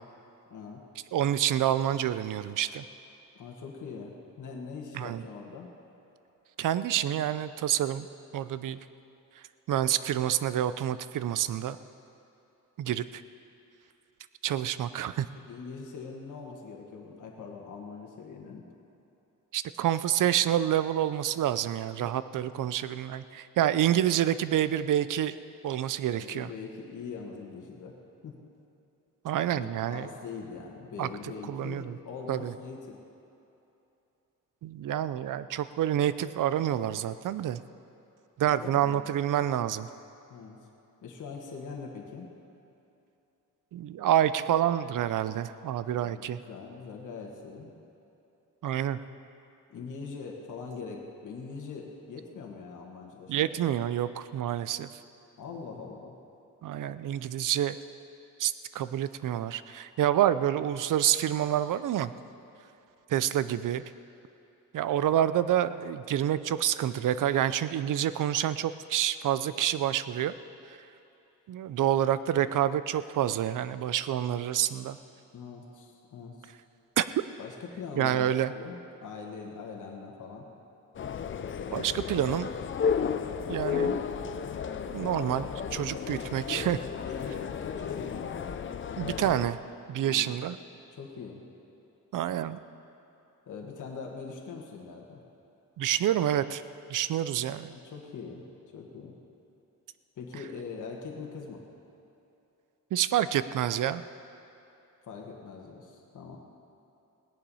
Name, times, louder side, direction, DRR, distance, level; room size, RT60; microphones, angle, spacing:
voice 1, 0.5-0.8 3.3-5.7 15.3-18.7 21.9-22.1 26.1-28.0 28.2-28.3 29.5-33.0 38.5-39.1 40.3-40.6 41.0-42.3 45.8-47.7 49.7-53.5 55.4-56.2 75.3-76.5 77.4-80.5 81.8-82.2 87.1-88.5 89.9-90.3 90.9-91.4 93.5-95.2 97.7-98.5 98.7-99.2 100.2-101.6 105.1-106.4, left 5 dB, 65° left, 0 dB, 1.7 m, -42 dB
voice 2, 1.1-2.8 4.9-5.2 6.6-8.1 8.3-8.8 9.7-11.8 12.8-13.2 14.4-15.3 19.5-25.3 25.6-26.5 29.2-30.1 31.0-31.1 31.5-31.9 32.3-32.5 34.6-37.6 38.4-39.9 43.7-46.4 48.6-49.0 53.3-55.0 56.6-57.8 58.4-62.1 63.1-63.8 64.7-70.3 71.5-75.0 77.0-77.1 78.0-78.5 81.7-82.5 83.5-84.2 84.9-86.9 89.0-89.6 89.9-90.6 92.1-92.6 95.8-96.6 96.9-97.8 102.9-104.0, right 11 dB, 70° right, 14 dB, 0.5 m, -28 dB
sound 1, 81.0-89.5, left 7 dB, 35° left, 0.5 m, -33 dB
17.0 x 10.0 x 5.5 m, 2.9 s
wide cardioid pair, 175°, 33 cm